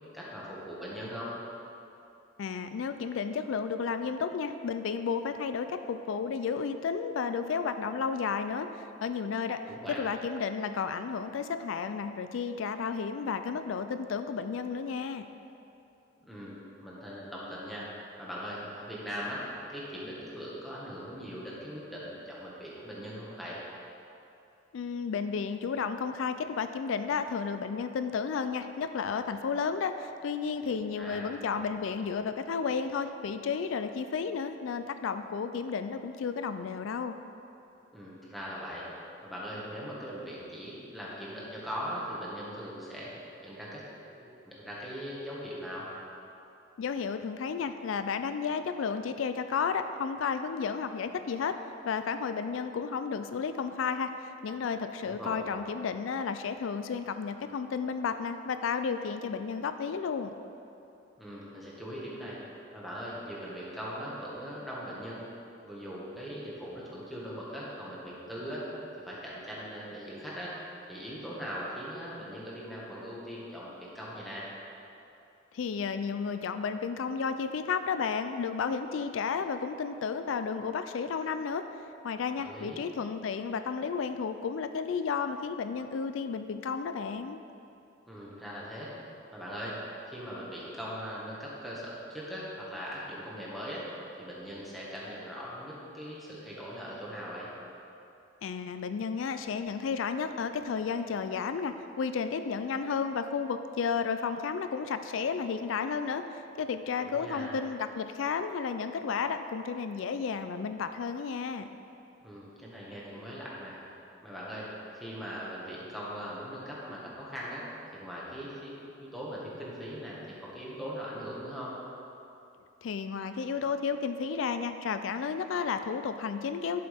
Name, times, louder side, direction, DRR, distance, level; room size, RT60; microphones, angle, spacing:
voice 1, 0.1-1.4 9.6-10.1 16.2-16.6 16.8-23.6 31.0-31.3 37.9-38.9 39.2-43.1 43.4-43.8 44.2-45.9 55.0-55.5 61.2-62.4 62.7-65.2 65.6-68.7 69.1-70.6 70.9-74.5 82.4-82.8 88.1-88.9 89.3-89.8 90.1-93.9 94.2-97.5 107.0-107.6 112.2-113.8 114.2-114.7 114.9-117.7 117.9-118.8 119.0-121.8, equal, ahead, -7 dB, 1.6 m, -40 dB
voice 2, 2.4-9.6 9.9-15.3 24.7-37.2 46.8-51.6 51.8-54.1 54.4-60.3 75.5-81.7 82.0-87.4 98.4-111.7 122.8-126.8, left 6 dB, 85° left, 10 dB, 0.4 m, -32 dB
11.5 x 7.6 x 3.5 m, 2.8 s
head